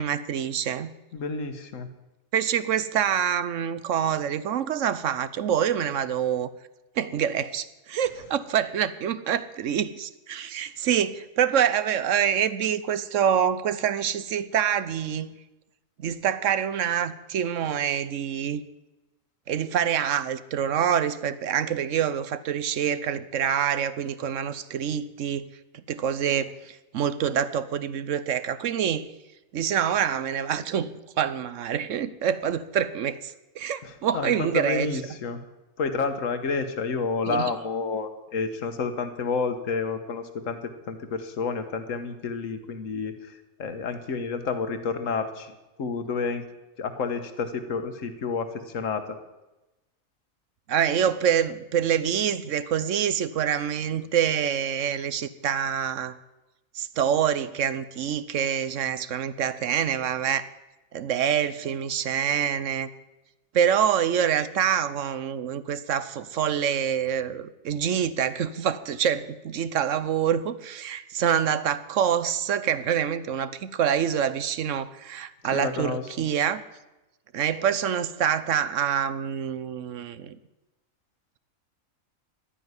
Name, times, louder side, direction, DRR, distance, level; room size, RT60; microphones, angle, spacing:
voice 1, 0.0-0.9 2.3-6.5 7.0-15.4 16.0-18.6 19.5-25.5 25.9-29.1 29.5-34.9 37.2-37.5 50.7-56.2 56.7-60.4 60.9-62.9 63.5-76.6 77.3-80.4, right 8 dB, 70° right, 14 dB, 1.1 m, -26 dB
voice 2, 1.1-1.9 33.8-35.4 35.8-43.3 43.6-46.4 46.8-49.0 75.5-76.0, left 4 dB, 75° left, 9 dB, 1.6 m, -30 dB
11.5 x 9.8 x 9.6 m, 1.0 s
omnidirectional pair, 1.4 m